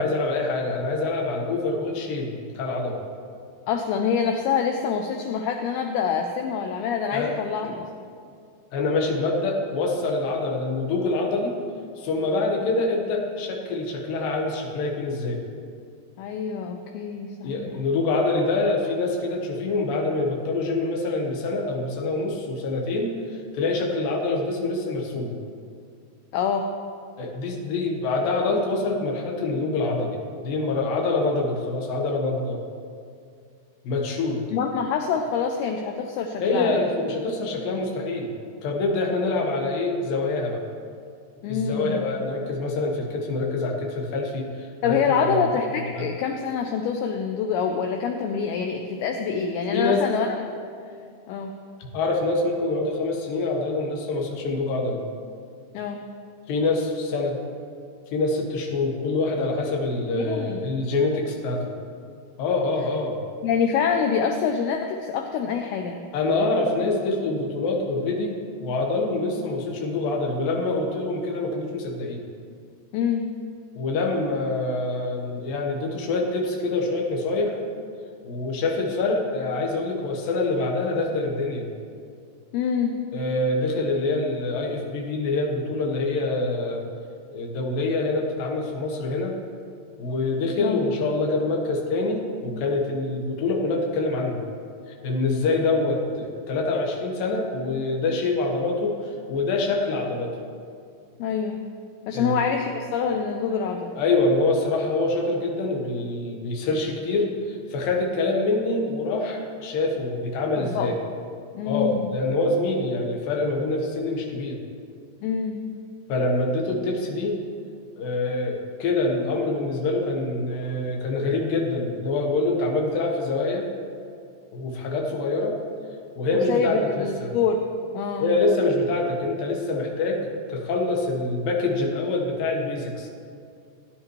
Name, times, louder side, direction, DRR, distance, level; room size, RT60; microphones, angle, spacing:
voice 1, 0.0-3.0 7.1-7.3 8.7-11.5 12.0-15.4 17.4-25.4 27.2-32.6 33.8-34.4 36.4-38.3 38.6-40.6 41.5-45.4 45.9-46.1 49.7-50.0 51.9-55.0 56.5-57.4 58.1-61.7 62.4-63.2 66.1-72.2 73.8-77.6 78.2-81.7 83.1-86.8 87.3-89.4 90.0-94.4 94.9-100.3 102.1-102.4 104.0-110.9 111.7-114.6 116.1-117.4 118.0-123.7 124.5-125.6 126.2-127.3 128.2-133.1, left 2 dB, 65° left, 0 dB, 2.6 m, -25 dB
voice 2, 3.7-7.8 16.2-17.7 26.3-26.7 34.5-36.8 41.4-42.0 44.8-50.4 51.3-51.5 55.7-56.0 60.1-60.6 63.4-66.0 72.9-73.3 82.5-83.0 90.6-90.8 101.2-101.6 102.1-103.9 110.6-111.0 111.5-112.1 115.2-115.7 126.3-127.6 127.9-128.3, left 6 dB, 90° left, 4 dB, 2.2 m, -26 dB
16.0 x 9.9 x 3.1 m, 2.3 s
omnidirectional pair, 5.1 m